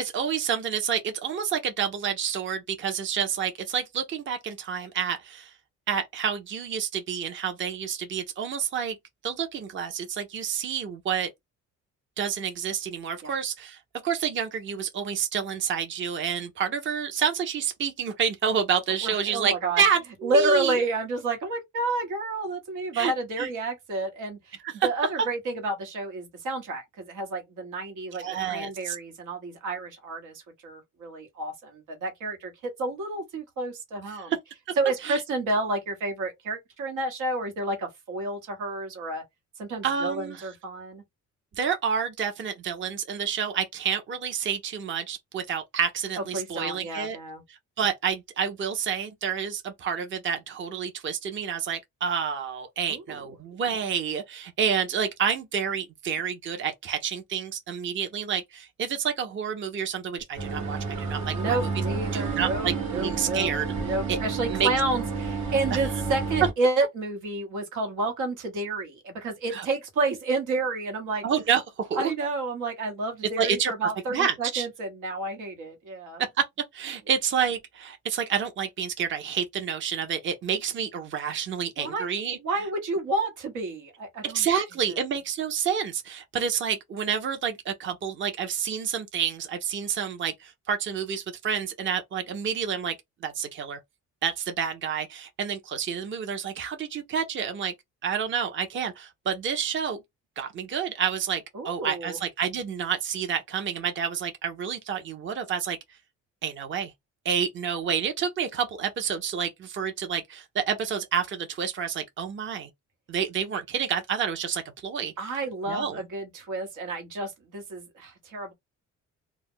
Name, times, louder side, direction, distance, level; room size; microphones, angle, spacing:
voice 1, 0.0-5.5 5.9-9.0 9.2-11.3 12.2-20.8 22.9-23.1 23.4-23.5 24.6-24.9 28.1-29.0 34.1-34.4 35.0-35.2 39.8-40.5 41.6-47.2 47.5-61.7 62.1-63.7 64.1-64.2 64.5-64.7 69.5-69.7 71.2-72.1 73.4-73.7 74.1-74.7 76.4-76.5 76.7-82.4 84.2-92.9 93.2-93.8 94.2-97.7 98.0-100.0 100.4-105.8 106.4-106.9 107.2-112.7 113.1-115.3 115.7-116.0, right 7 dB, 40° right, 0.6 m, -29 dB
voice 2, 19.0-19.8 20.2-34.3 34.8-39.2 39.6-41.0 46.3-47.4 52.9-53.2 61.3-63.5 63.8-71.2 72.0-76.2 81.8-82.1 82.4-84.4 101.5-102.2 115.2-118.5, right 2 dB, 85° right, 1.2 m, -30 dB
sound 1, 60.4-66.5, right 4 dB, 70° right, 1.1 m, -30 dB
2.3 x 2.1 x 3.6 m
cardioid pair, 90°, 30 cm